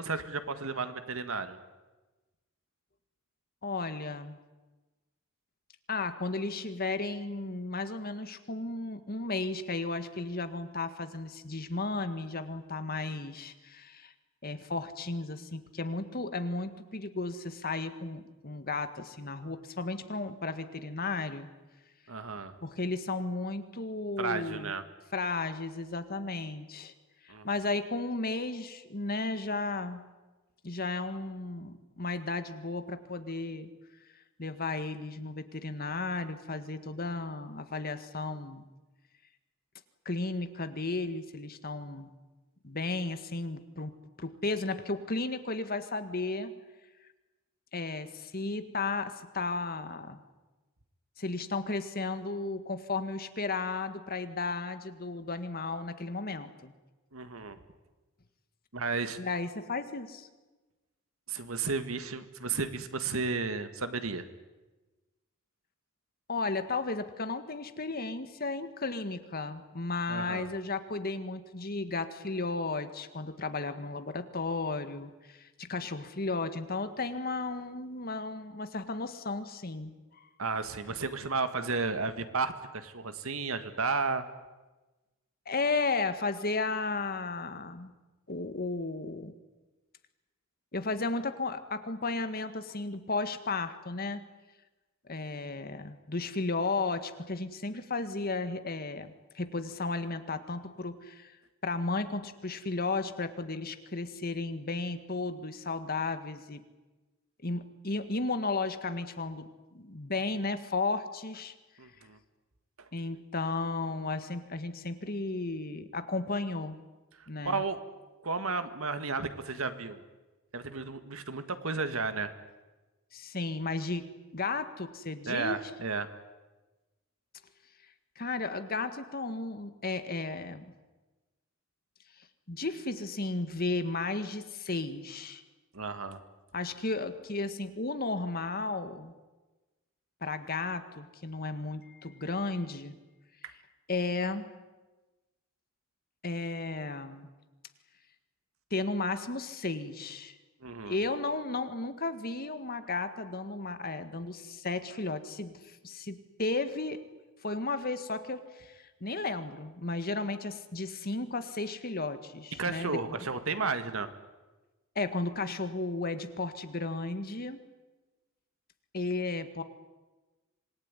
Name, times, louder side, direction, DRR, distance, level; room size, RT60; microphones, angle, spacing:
voice 1, 0.0-1.6 22.1-22.5 24.2-24.8 27.3-27.5 57.1-57.6 58.7-59.2 61.3-64.3 70.1-70.5 80.4-84.2 111.8-112.2 117.2-117.8 118.2-120.0 120.5-122.3 125.3-126.1 135.7-136.2 143.4-143.5 150.6-151.0 162.6-164.1, right 4 dB, 90° right, 10 dB, 1.9 m, -33 dB
voice 2, 3.6-4.4 5.9-14.1 14.4-21.5 22.6-24.7 25.1-26.9 27.2-30.0 30.6-33.7 34.4-38.7 40.1-42.1 42.6-43.9 44.2-46.5 47.7-50.2 51.2-56.7 59.2-60.3 66.3-79.9 85.5-87.9 88.3-89.3 90.7-94.2 95.1-101.3 101.6-106.6 107.4-111.5 112.9-116.8 117.3-117.6 123.1-124.1 124.3-125.6 128.2-130.7 132.5-135.4 136.5-139.1 140.2-142.9 143.9-144.5 146.2-147.3 148.7-150.3 150.9-157.0 157.4-163.0 165.0-167.6 168.9-169.6, left 3 dB, 45° left, 10 dB, 1.8 m, -34 dB
26.5 x 20.0 x 9.9 m, 1.2 s
head